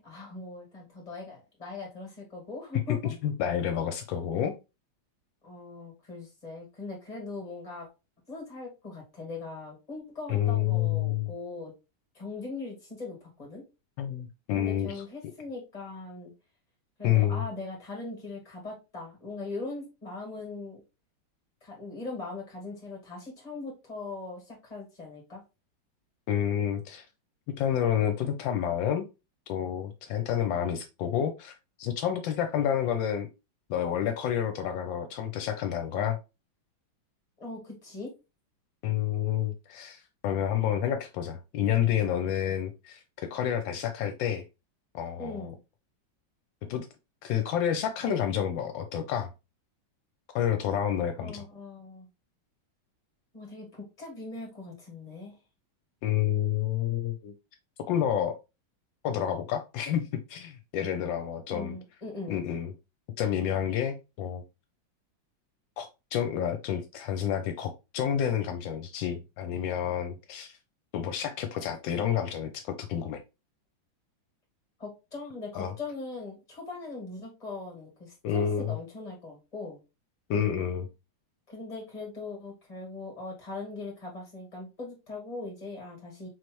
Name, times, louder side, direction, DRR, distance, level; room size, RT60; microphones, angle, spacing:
voice 1, 0.0-3.1 5.4-7.9 8.3-11.7 12.1-13.6 14.5-16.3 17.0-20.8 21.6-25.4 37.4-38.1 45.2-45.6 51.2-52.1 53.3-55.4 61.5-62.4 74.8-79.8 81.5-86.3, left 3 dB, 20° left, -1 dB, 1.8 m, -40 dB
voice 2, 3.0-4.5 10.3-11.3 14.0-15.0 17.0-17.4 26.3-27.0 27.5-29.1 29.5-33.3 33.7-36.2 38.8-43.0 43.3-44.4 44.9-45.5 46.7-46.9 47.2-49.3 50.3-51.4 56.0-57.3 57.9-58.4 59.0-61.8 62.3-62.7 63.2-64.4 65.8-70.6 70.9-73.2 75.5-75.7 78.2-78.8 80.3-80.9, left 9 dB, 80° left, 7 dB, 1.3 m, -29 dB
4.1 x 3.2 x 3.0 m, 0.27 s
omnidirectional pair, 2.1 m